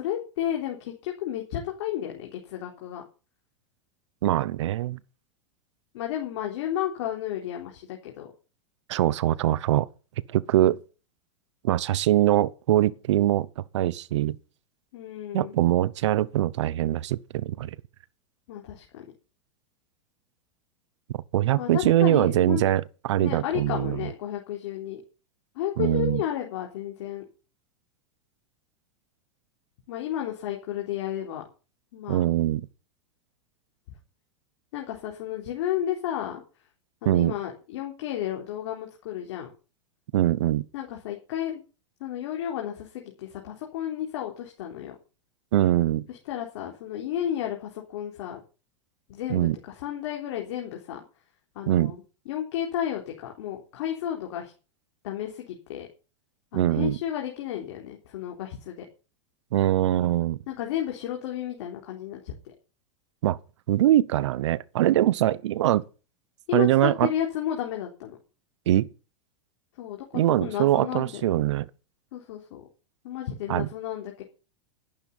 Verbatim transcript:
それってでも結局めっちゃ高いんだよね、月額が。まあね。まあでもまあじゅうまん買うのよりはマシだけど。そうそうそうそう。結局、まあ写真のクオリティも高いし、うん、やっぱ持ち歩くの大変だしっていうのもあるよね。まあ確かに。まあ、ごひゃくじゅうには全然ありだと思う、ね。ありかもね、ごひゃくじゅうに。ごひゃくじゅうにあれば全然、うん、まあ今のサイクルでやれば、まあ、うん、なんかさ、その自分でさ、あの今 よんケー で動画も作るじゃん。うんうん、なんかさ、一回その容量がなさすぎてさ、パソコンにさ落としたのよ。うん、そしたらさ、その家にあるパソコンさ、全部ってかさんだいぐらい全部さ、あの、うん、よんケー 対応ってか、もう解像度がダメすぎて、あの編集ができないんだよね、その画質で。うん、なんか全部白飛びみたいな感じになっちゃって。まあ、古いからね。あれでもさ、今、あれじゃない？今使ってるやつもダメだったの。え？そう、だから今、それは新しいよね。そうそうそう。マジで謎なんだけど。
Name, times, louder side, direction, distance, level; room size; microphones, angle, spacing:
voice 1, 0.0-3.0 5.9-8.3 14.9-15.5 18.5-19.1 21.6-22.6 23.2-25.0 25.6-27.2 29.9-31.4 31.9-32.2 34.7-36.4 37.0-39.5 40.7-41.6 42.0-44.9 46.1-48.4 49.1-49.5 49.8-51.0 51.6-52.0 52.3-54.5 55.0-55.9 56.5-58.8 60.5-62.3 66.5-68.1 69.8-70.0 70.4-71.2 72.1-72.6 73.0-74.2, left 11 dB, 65° left, 3.7 m, -32 dB
voice 2, 4.2-5.0 8.9-9.9 10.3-10.8 11.6-14.4 15.3-17.8 21.3-24.1 25.8-26.2 32.1-32.7 37.0-37.3 40.1-40.7 45.5-46.1 49.3-49.6 51.7-51.9 56.5-57.0 59.5-60.4 63.2-63.4 63.7-65.8 66.5-67.1 68.7-68.9 70.1-71.7 73.5-73.7, right 13 dB, 75° right, 0.9 m, -23 dB
12.5 x 11.5 x 5.6 m
hypercardioid pair, 115°, 15 cm